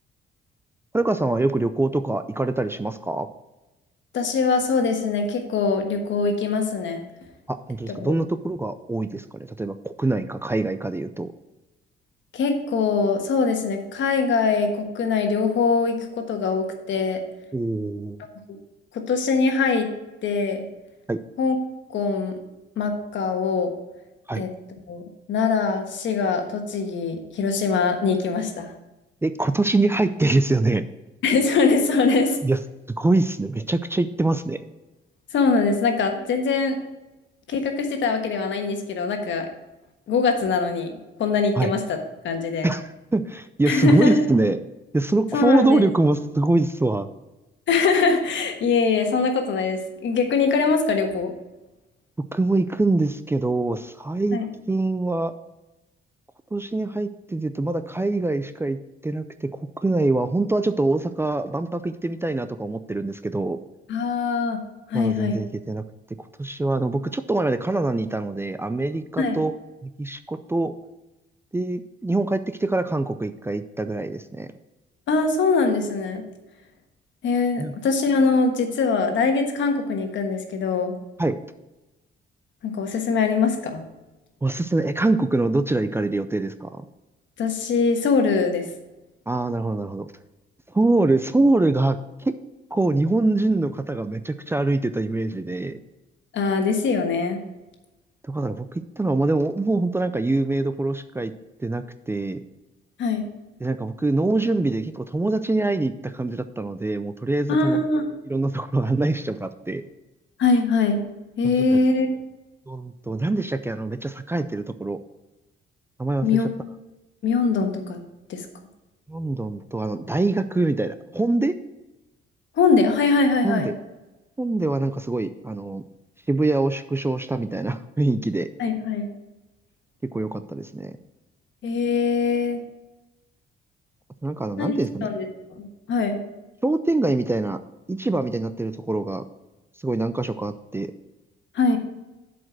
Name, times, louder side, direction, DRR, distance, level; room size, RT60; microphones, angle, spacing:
voice 1, 0.9-3.3 7.5-9.2 9.6-11.3 17.5-18.2 21.1-21.2 24.3-24.4 29.2-30.8 32.4-32.6 33.0-34.6 41.6-41.7 42.6-44.6 44.9-47.1 52.3-54.4 54.7-55.3 56.5-58.8 59.0-63.6 64.9-65.8 66.4-69.5 69.8-70.7 71.5-74.5 77.6-77.7 81.2-81.4 84.4-86.8 89.3-90.1 90.7-92.3 92.7-95.8 98.3-101.3 101.6-102.4 103.6-107.8 108.2-109.8 111.4-111.8 112.7-115.0 116.0-116.5 119.1-121.6 123.4-123.7 124.4-125.8 126.3-128.5 130.1-130.9 134.2-135.1 136.6-137.6 137.9-139.2 139.8-140.9, right 2 dB, 10° right, 11 dB, 0.4 m, -24 dB
voice 2, 4.1-7.0 8.0-8.1 12.3-17.2 18.9-19.9 20.2-20.6 21.4-21.6 21.9-22.3 22.8-23.7 24.4-24.5 24.9-25.0 25.3-28.7 31.2-32.4 35.3-36.8 37.5-39.5 40.1-42.0 42.2-42.7 43.6-44.1 45.3-45.8 47.7-51.3 54.3-54.4 63.9-64.6 64.9-65.4 69.2-69.4 75.1-76.2 77.2-80.9 82.6-83.8 87.4-88.7 96.3-97.4 103.0-103.3 107.5-108.1 110.4-111.0 111.4-112.1 116.2-116.5 117.2-118.0 118.3-118.5 122.6-123.7 128.6-129.1 131.6-132.6 134.6-134.7 135.0-136.2 141.5-141.8, left 4 dB, 70° left, 5 dB, 1.4 m, -22 dB
7.6 x 5.1 x 6.1 m, 1.0 s
cardioid pair, 90°, 20 cm